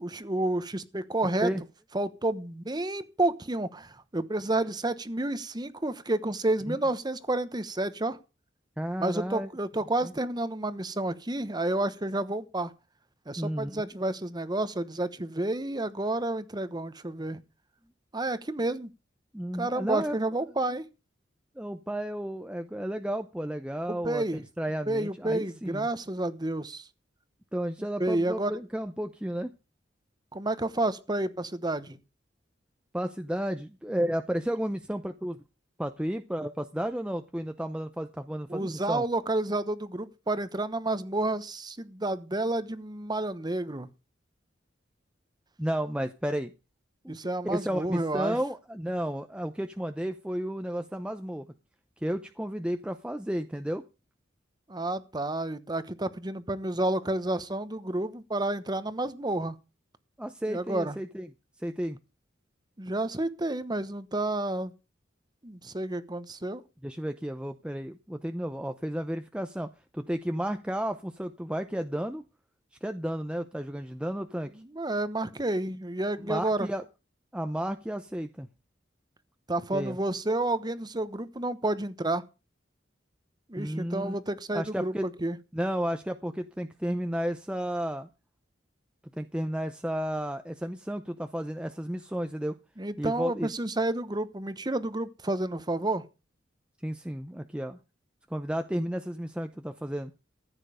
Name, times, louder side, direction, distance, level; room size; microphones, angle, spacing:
voice 1, 0.0-1.5 1.9-8.2 9.0-12.7 13.3-17.4 18.1-18.9 19.6-20.8 23.9-24.4 24.9-26.9 28.0-28.5 30.3-32.0 38.5-43.9 47.1-48.4 54.7-59.5 60.5-60.9 62.8-64.7 65.4-66.6 74.6-76.7 79.5-82.2 83.5-84.9 85.2-85.4 92.8-96.0, right 2 dB, 20° right, 1.0 m, -30 dB
voice 2, 8.8-9.5 10.0-10.1 13.4-13.8 19.3-20.2 21.6-25.9 27.5-29.5 32.9-35.4 35.8-39.0 45.6-46.5 47.0-47.1 47.4-51.5 52.0-53.8 60.2-61.3 61.6-62.0 66.8-69.7 69.9-72.2 72.8-74.5 76.2-76.8 77.3-78.5 79.7-80.0 83.6-84.2 84.5-85.1 85.5-88.1 89.2-92.6 93.0-93.5 96.8-97.8 98.3-100.1, equal, 5° right, 0.6 m, -32 dB
14.5 x 9.1 x 5.0 m
head